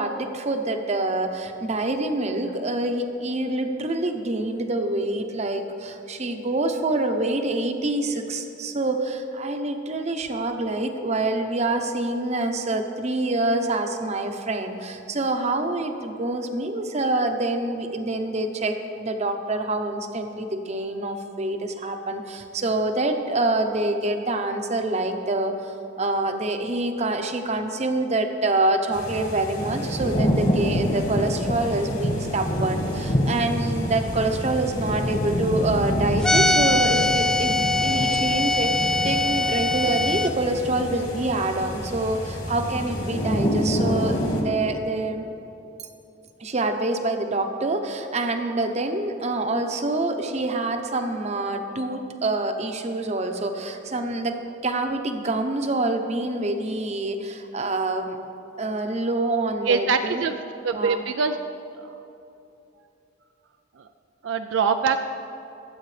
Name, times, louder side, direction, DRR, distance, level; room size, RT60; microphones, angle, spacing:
voice 1, 0.0-25.6 26.0-45.2 45.8-45.9 46.4-58.2 58.6-60.2 60.7-61.0, right 2 dB, 35° right, 5 dB, 0.8 m, -26 dB
sound 1, 28.9-44.4, equal, 40° left, 1.8 m, -27 dB
sound 2, 36.2-40.3, left 2 dB, 5° left, 0.4 m, -22 dB
voice 2, 59.7-60.4 60.6-61.4 61.7-61.9 63.8-63.9 64.2-65.0, right 5 dB, 65° right, 7 dB, 0.4 m, -24 dB
23.0 x 8.0 x 3.3 m, 2.9 s
head